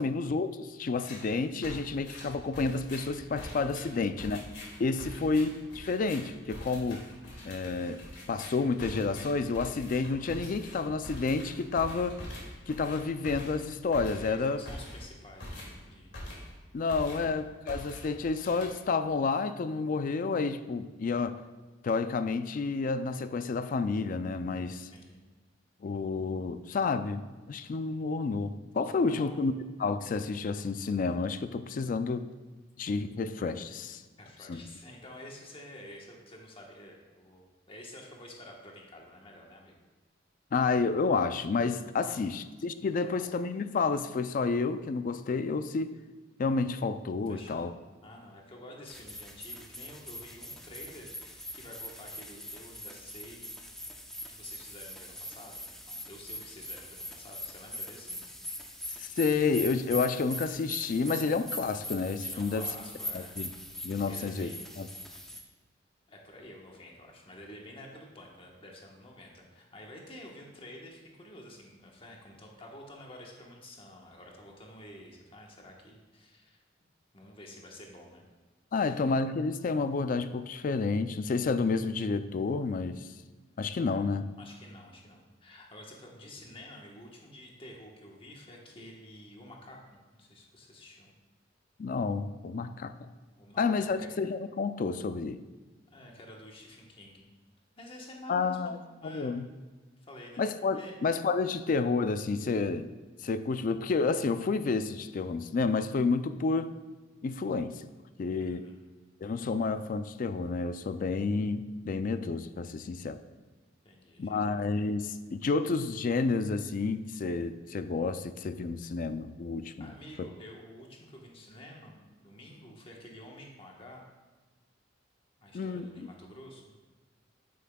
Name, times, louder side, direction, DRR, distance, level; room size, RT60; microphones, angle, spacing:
voice 1, 0.0-4.4 4.8-7.0 7.4-8.0 8.3-12.2 12.7-14.6 16.7-21.4 21.8-24.9 25.8-29.5 29.8-32.3 32.8-34.0 34.5-34.6 40.5-46.0 46.4-47.7 59.0-62.7 63.1-63.5 63.8-64.5 64.8-64.9 78.7-83.1 83.6-84.2 91.8-93.1 93.6-95.4 98.3-98.8 99.0-99.5 100.4-102.9 103.2-106.7 107.2-107.9 108.2-108.7 109.2-113.2 114.2-119.9 125.5-126.1, left 4 dB, 45° left, 11 dB, 0.4 m, -30 dB
sound 1, 0.9-1.3 1.6-16.6 16.9-17.4 17.7-19.1, left 1 dB, 80° left, 2.4 m, -44 dB
voice 2, 4.9-5.3 14.2-16.2 24.9-25.3 28.9-29.4 34.2-39.8 42.0-42.4 43.0-43.3 47.3-53.5 54.3-58.2 62.3-63.4 64.0-64.6 66.1-76.6 77.1-78.3 78.8-79.0 83.8-84.1 84.4-91.1 93.3-94.1 95.9-97.3 97.8-98.7 99.0-99.4 100.0-100.4 100.7-100.9 108.4-108.8 113.8-114.5 119.8-124.0 125.4-126.7, left 1 dB, 30° left, 0 dB, 1.2 m, -50 dB
sound 2, 48.9-65.4, left 1 dB, 5° left, 0.6 m, -42 dB
9.2 x 7.5 x 2.3 m, 1.3 s
head